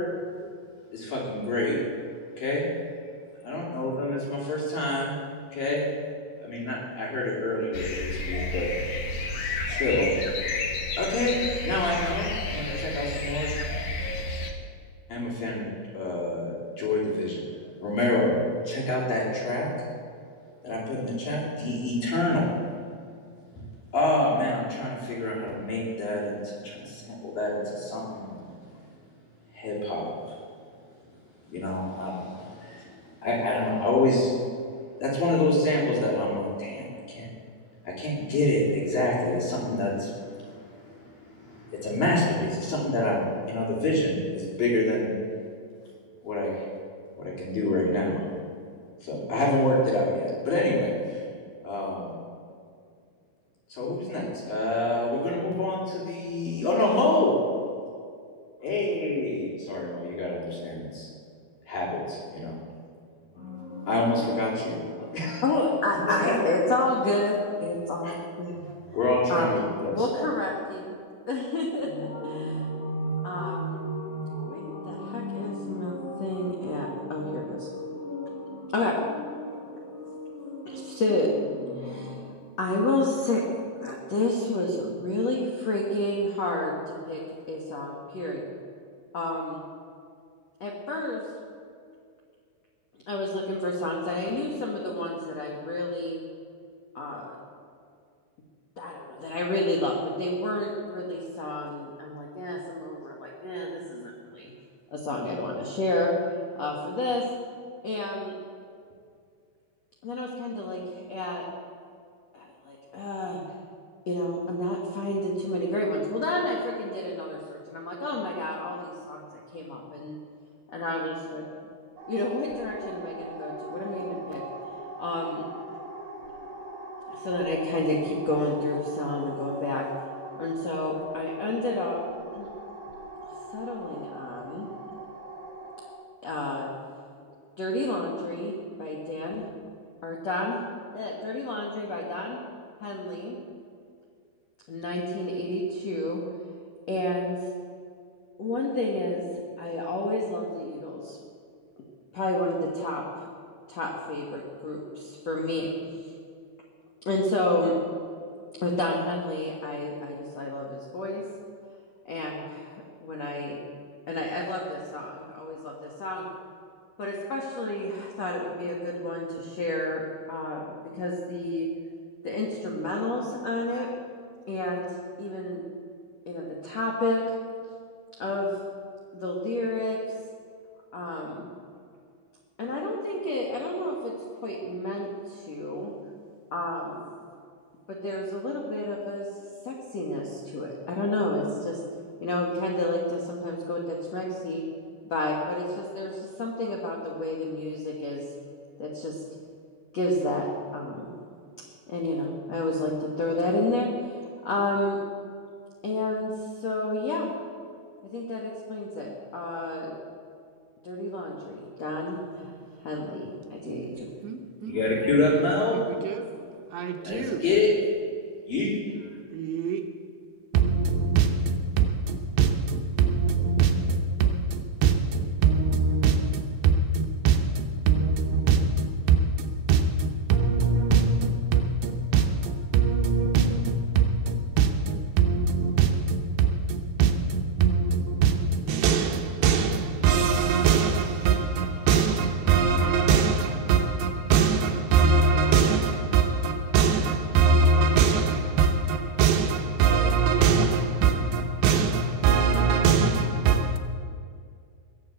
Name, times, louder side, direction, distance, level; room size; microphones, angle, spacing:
voice 1, 0.9-1.8 2.4-2.7 3.4-5.2 5.5-5.9 6.4-8.7 9.7-10.1 11.0-11.4 11.6-13.5 15.1-15.7 15.9-17.5 17.8-18.3 18.6-19.7 20.6-22.5 23.6-23.7 23.9-28.4 29.5-30.4 31.5-32.9 33.2-34.3 35.0-37.3 37.8-41.1 41.4-45.1 46.2-46.7 47.1-48.2 49.0-51.2 51.6-52.2 53.7-57.3 58.6-61.1 61.7-62.5 63.9-64.8 65.1-65.4 66.1-66.2 68.0-68.1 68.7-70.1 214.7-215.8 217.0-217.7 218.5-218.7, left 2 dB, 50° left, 4.1 m, -27 dB
sound 1, 7.7-14.5, left 3 dB, 90° left, 1.6 m, -31 dB
sound 2, 63.3-67.7 67.9-68.3 69.1-69.2 71.7-82.2, equal, 30° left, 3.5 m, -37 dB
voice 2, 65.4-68.7 69.3-70.9 71.3-72.6 73.2-73.8 74.5-77.7 78.7-79.0 80.6-81.3 81.7-82.2 82.6-87.2 87.5-88.5 89.1-89.6 90.6-91.2 93.1-96.2 96.9-97.4 98.8-104.5 104.9-106.1 106.6-107.2 107.8-108.3 110.0-111.4 112.3-113.4 114.1-119.2 119.5-120.2 120.7-121.4 122.1-124.4 125.0-125.5 127.1-129.9 130.4-132.0 132.3-132.5 133.5-134.7 136.2-136.7 137.6-139.4 140.0-140.6 140.9-142.4 142.8-143.4 144.7-146.2 146.9-147.4 148.4-149.3 149.6-151.2 152.1-153.0 153.7-155.7 157.0-157.7 158.6-161.2 162.1-163.6 164.1-166.3 167.0-170.0 170.3-171.7 172.2-173.9 174.5-174.9 175.2-175.6 176.3-177.2 178.2-178.5 179.1-180.0 180.9-181.5 182.6-184.1 184.4-185.9 186.5-187.0 187.9-189.2 189.6-191.8 192.2-194.6 195.1-198.2 198.8-199.2 199.9-200.5 200.7-201.1 201.9-205.0 205.8-206.3 206.6-207.3 208.1-209.9 210.8-212.5 212.8-214.1, left 2 dB, 75° left, 1.5 m, -30 dB
sound 3, 122.0-135.9, right 2 dB, 55° right, 5.3 m, -41 dB
voice 3, 213.6-215.0 215.3-217.4 219.3-219.8 220.5-253.8, right 5 dB, 75° right, 2.8 m, -23 dB
21.0 x 7.4 x 8.1 m
omnidirectional pair, 5.6 m